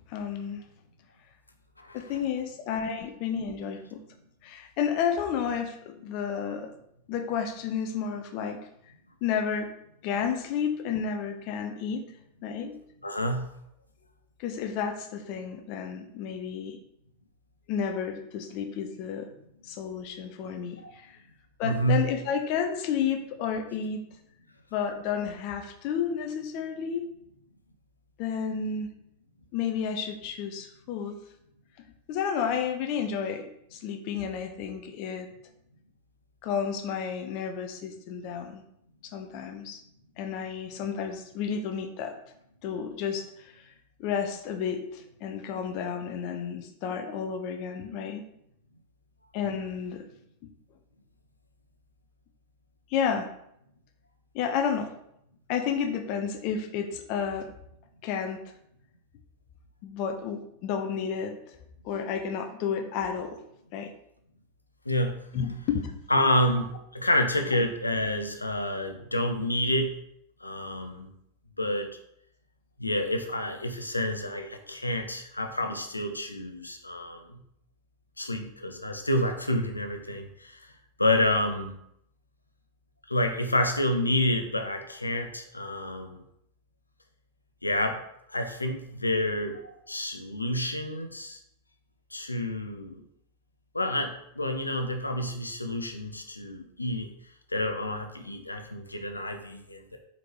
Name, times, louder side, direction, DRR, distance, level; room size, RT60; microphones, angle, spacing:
voice 1, 0.1-0.7 1.9-4.0 4.4-6.7 7.1-8.7 9.2-9.7 10.0-12.0 12.4-12.8 14.4-16.8 17.7-19.3 19.6-21.2 21.6-24.1 24.7-27.0 28.2-28.9 29.5-31.2 32.1-35.3 36.4-38.6 39.1-39.8 40.2-42.1 42.6-43.6 44.0-48.2 49.3-50.0 52.9-53.3 54.3-54.9 55.5-57.5 58.0-58.4 59.8-61.3 61.8-63.4 63.7-63.9 65.3-66.0, left 7 dB, 45° left, 6 dB, 0.6 m, -31 dB
voice 2, 13.0-13.5 20.8-20.9 21.6-22.1 64.9-65.2 66.1-69.9 70.4-71.1 71.6-71.9 72.8-77.4 78.2-80.7 81.0-81.8 83.1-86.2 87.6-88.0 88.3-91.4 92.1-93.0 93.7-97.1 97.5-100.0, left 1 dB, 85° left, 6 dB, 0.5 m, -29 dB
4.5 x 4.0 x 2.9 m, 0.74 s
figure-of-eight pair, 90°, 0 cm